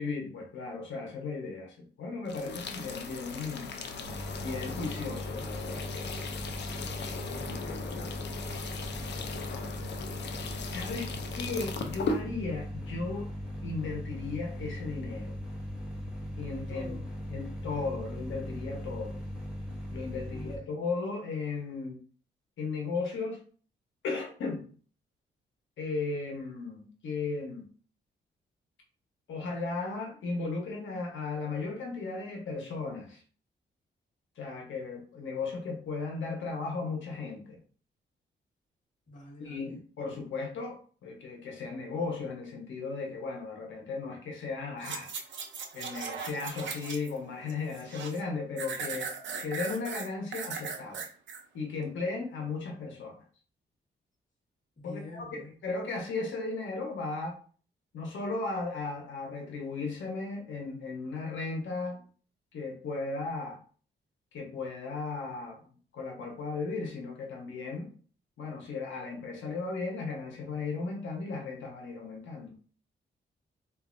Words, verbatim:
Y pues claro, o sea, esa es la idea. Sí. Bueno, me parece bien, bien, bien juicioso. ¿Sabes qué yo haría? Yo invertiría ese dinero en, en, en todo, lo invertiría todo. Lo invertiría todo en, en negocios eh, que ojalá involucren a, a la mayor cantidad de personas. O sea, que negocios que puedan dar trabajo a mucha gente. Vale, Y vale. por supuesto, eh, que, que sean negocios en el sentido de que, bueno, de repente no es que sean ah, el negociazo así con márgenes de ganancia muy grandes, pero que, que den una ganancia aceptable y que empleen a muchas personas. Porque creo Bien, que, bien. creo que así ese dinero va no solo a, a, a retribuírseme en, en una renta que pueda, que pueda, con la cual pueda vivir, sino que también, bueno, si a la empresa le va bien, las ganancias van a ir aumentando y las rentas van a ir aumentando.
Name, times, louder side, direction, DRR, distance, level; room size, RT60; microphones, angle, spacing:
voice 1, 0.0-3.7 4.4-5.9 6.8-6.9 10.6-11.1 11.4-13.3 13.6-15.4 16.4-17.0 17.3-19.2 19.9-22.0 22.6-23.4 24.0-24.6 25.8-27.6 29.3-33.2 34.4-37.6 39.4-45.1 45.7-49.1 49.4-51.0 51.5-53.2 54.8-57.3 57.9-62.0 62.5-63.6 64.3-65.6 65.9-67.9 68.4-72.7, left 4 dB, 80° left, 1 dB, 1.0 m, -36 dB
sound 1, 2.3-12.2, left 4 dB, 65° left, 0.5 m, -38 dB
voice 2, 2.3-2.6 7.0-8.4 16.7-17.1 20.3-20.8 39.1-39.8 54.8-55.6, left 2 dB, 40° left, -4 dB, 1.6 m, -47 dB
sound 2, 4.0-20.6, equal, 5° right, 0.9 m, -39 dB
sound 3, 44.8-47.2 47.5-48.2 48.6-51.4 51.9-52.0, right 6 dB, 75° right, 0.6 m, -38 dB
4.1 x 2.6 x 2.5 m, 0.42 s
cardioid pair, 100°, 19 cm